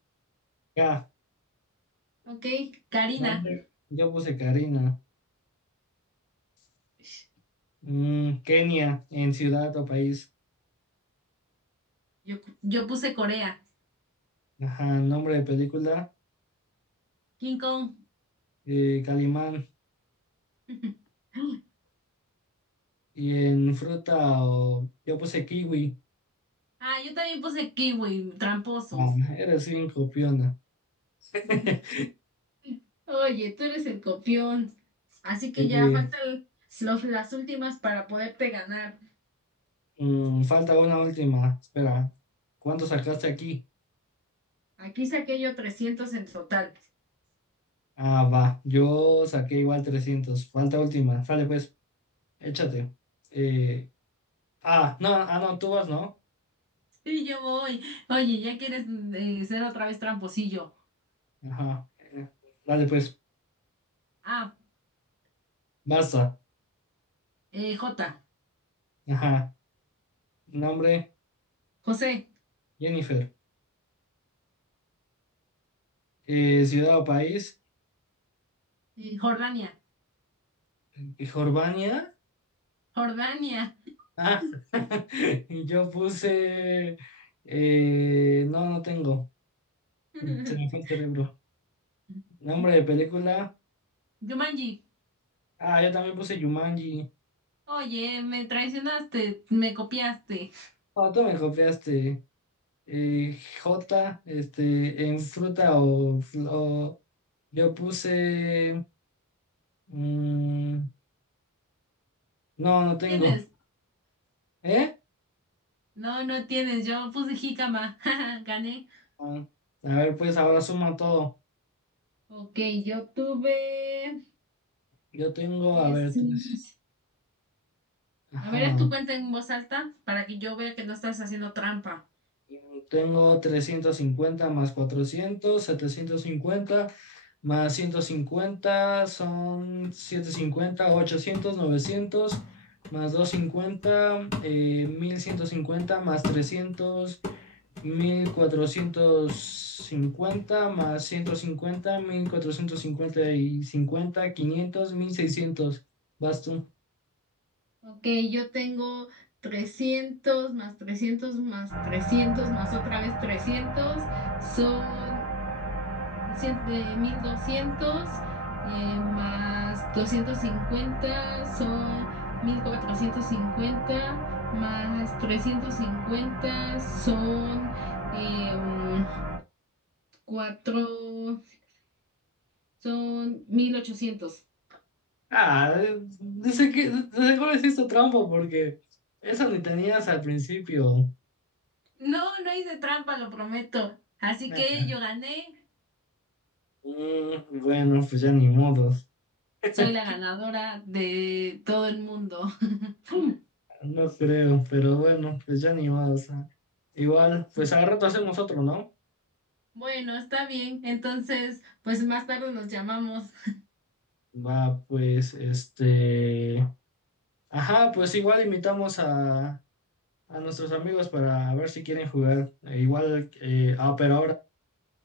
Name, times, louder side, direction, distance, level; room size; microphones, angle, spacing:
voice 1, 2.3-3.4 7.0-7.2 12.3-13.5 17.4-18.0 20.7-20.9 21.3-21.6 26.8-29.1 31.6-31.7 32.6-32.8 33.1-34.7 35.2-36.4 36.7-39.1 44.8-46.7 57.1-60.7 64.2-64.5 67.5-68.1 71.8-72.2 79.0-79.7 82.9-83.7 84.4-84.5 90.1-90.6 90.8-91.0 92.1-92.2 92.6-92.7 94.2-94.8 97.7-100.7 113.1-113.4 116.0-118.8 122.3-124.2 125.7-126.7 128.4-132.0 157.8-165.3 166.3-168.4 168.6-174.2 174.5-179.2 180.3-181.4 182.8-184.4 192.0-195.5 199.7-203.4 207.6-207.7 209.7-213.6, left 1 dB, 50° right, 1.5 m, -30 dB
voice 2, 3.2-3.6 3.9-4.9 7.8-10.2 14.6-16.0 18.7-19.6 23.2-25.9 28.9-30.5 31.3-32.1 35.6-36.1 40.0-42.1 42.6-43.6 48.0-51.7 52.4-52.9 53.3-53.8 54.6-56.1 61.4-61.8 62.1-62.3 62.7-63.1 65.9-66.3 69.1-69.5 70.5-71.0 72.8-73.3 76.3-77.5 81.0-82.1 84.2-84.4 84.7-87.2 87.5-89.2 90.2-91.3 92.4-93.5 95.6-97.1 101.0-102.2 102.9-106.9 107.5-108.8 109.9-110.9 112.6-113.4 114.6-114.9 119.2-119.4 119.8-121.3 125.1-126.4 128.3-128.9 132.5-142.4 142.9-147.1 147.8-155.8 156.2-156.6 185.3-188.7 189.2-191.1 194.5-194.9 196.8-199.0 199.6-199.9 203.8-206.5 207.0-208.8 214.3-216.7 217.5-219.6 220.3-224.3, left 2 dB, 80° left, 0.7 m, -25 dB
sound 1, 139.4-139.5 139.8-143.0 143.3-145.0 145.3-146.9 147.2-152.9 153.2-153.3, left 3 dB, 35° left, 1.4 m, -39 dB
sound 2, 161.7-179.4, right 1 dB, 75° right, 1.6 m, -32 dB
3.3 x 3.0 x 2.7 m
head